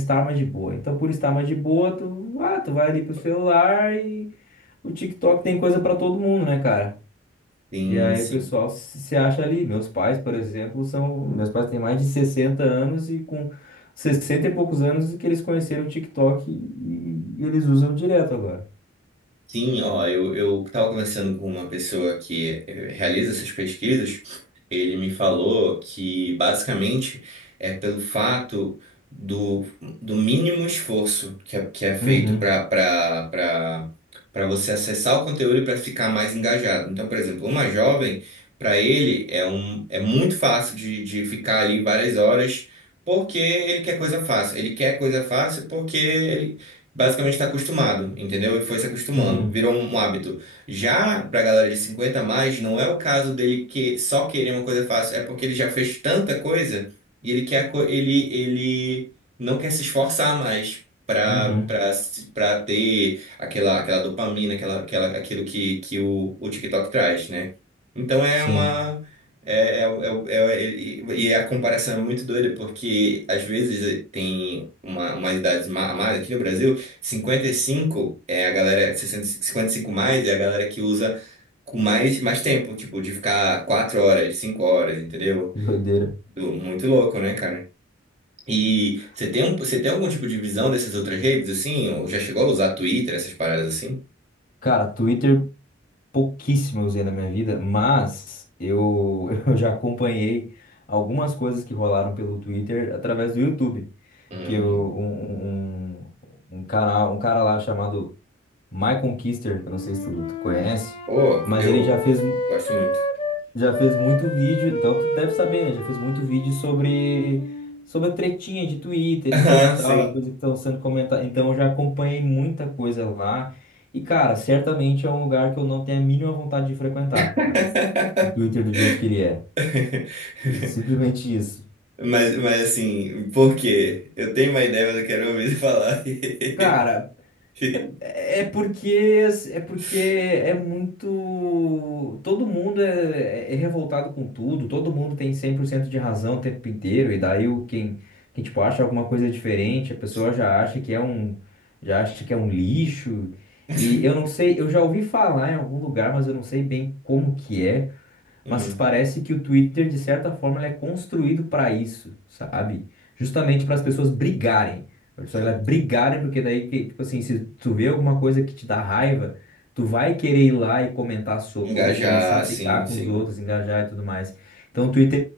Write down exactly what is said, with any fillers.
estar mais de boa. Então, por estar mais de boa, tu, ah, tu vai ali pro celular e o TikTok tem coisa pra todo mundo, né, cara? E Sim, aí o sim. pessoal se se acha ali. Meus pais, por exemplo, são. Meus pais têm mais de sessenta anos e com sessenta e poucos anos que eles conheceram o TikTok e, e eles usam direto agora. Sim, ó, eu, eu estava conversando com uma pessoa que eh, realiza essas pesquisas. Ele me falou que basicamente é pelo fato do, do mínimo esforço que é, que é feito Uhum, para para você acessar o conteúdo e para ficar mais engajado. Então, por exemplo, uma jovem, para ele é, um, é muito fácil de, de ficar ali várias horas porque ele quer coisa fácil. Ele quer coisa fácil porque ele basicamente está acostumado, entendeu? E foi se acostumando, uhum, virou um hábito. Já pra galera de cinquenta a mais, não é o caso dele que só querer uma coisa fácil, é porque ele já fez tanta coisa e ele quer co- ele ele não quer se esforçar mais para uhum. para para ter aquela aquela dopamina, aquela, aquela aquilo que, que o, o TikTok traz, né? Então é Sim. uma é, é, é, é- e e a comparação é muito doida porque às vezes tem uma, uma idade ma- mais aqui no Brasil. Cinquenta e cinco é a galera, sessenta cinquenta e cinco mais é a galera que usa com mais, mais tempo, tipo, de ficar quatro horas, cinco horas, entendeu? Doideira. Do- Muito louco, né, cara? E você tem, um, você tem algum tipo de visão dessas outras redes, assim? Ou já chegou a usar Twitter, essas paradas assim? Cara, Twitter pouquíssimo eu usei na minha vida, mas eu, eu já acompanhei algumas coisas que rolaram pelo Twitter através do YouTube. Que eu, Hum, um, um, um canal, um cara lá chamado My Conquister, eu não sei se tu, tu conhece, pô, mas ele já eu fez, gosto muito. já fez muito vídeo, então tu deve saber, né? Já fez muito vídeo sobre, sobre a tretinha de Twitter e Ah, tal, as sim. coisas que estão sendo comentadas. Então eu já acompanhei muita coisa lá. E, cara, certamente é um lugar que eu não tenho a mínima vontade de frequentar. O Twitter do jeito que ele é. Simplesmente isso. Mas, mas assim, por quê? Eu tenho uma ideia, mas eu quero ouvir você falar. Cara, é é porque é porque é muito. Todo mundo é, é revoltado com tudo, todo mundo tem cem por cento de razão o tempo inteiro, e daí o quem, quem tipo, acha alguma coisa diferente, a pessoa já acha que é um, já acha que é um lixo. E eu não sei, eu já ouvi falar em algum lugar, mas eu não sei bem como que é. Mas Uhum. parece que o Twitter, de certa forma, ele é construído para isso, sabe? Justamente para as pessoas brigarem. As pessoas elas brigarem, porque daí, que, tipo assim, se tu vê alguma coisa que te dá raiva, tu vai querer ir lá e comentar sobre, começar Engajar, a sim, brigar com os sim. outros, engajar e tudo mais. Então, o Twitter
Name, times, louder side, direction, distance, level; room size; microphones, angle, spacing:
voice 1, 0.0-4.3 4.8-6.9 7.8-18.6 32.0-32.4 49.2-49.5 61.3-61.7 68.5-68.7 85.5-86.1 94.6-95.5 96.1-100.4 100.9-103.8 104.5-106.1 106.5-108.1 108.7-110.9 111.5-112.4 113.5-117.4 117.9-123.5 123.9-127.6 128.4-129.4 130.5-131.5 136.6-137.0 137.7-147.9 148.3-151.3 151.8-153.3 153.8-157.9 158.5-162.0 162.5-162.8 163.2-164.8 165.3-169.3 169.8-175.2, left 1 dB, 45° left, 2.6 m, -22 dB
voice 2, 7.7-8.4 19.5-24.4 24.7-28.7 29.2-33.8 34.3-42.8 43.1-56.9 57.2-59.0 59.4-60.8 61.1-67.5 67.9-69.0 69.4-81.3 81.7-85.5 86.4-87.6 88.5-94.0 104.3-104.8 111.1-111.9 112.5-113.0 119.3-120.1 127.1-128.3 128.7-129.0 129.6-130.9 132.0-136.7 137.6-137.8 139.8-140.1 153.7-154.0 158.5-158.7 165.4-165.6 171.6-173.2, equal, 35° right, 2.8 m, -22 dB
Wind instrument woodwind instrument, 109.7-113.4 113.7-117.8, left 2 dB, 30° left, 2.4 m, -28 dB
10.0 x 10.0 x 2.3 m
head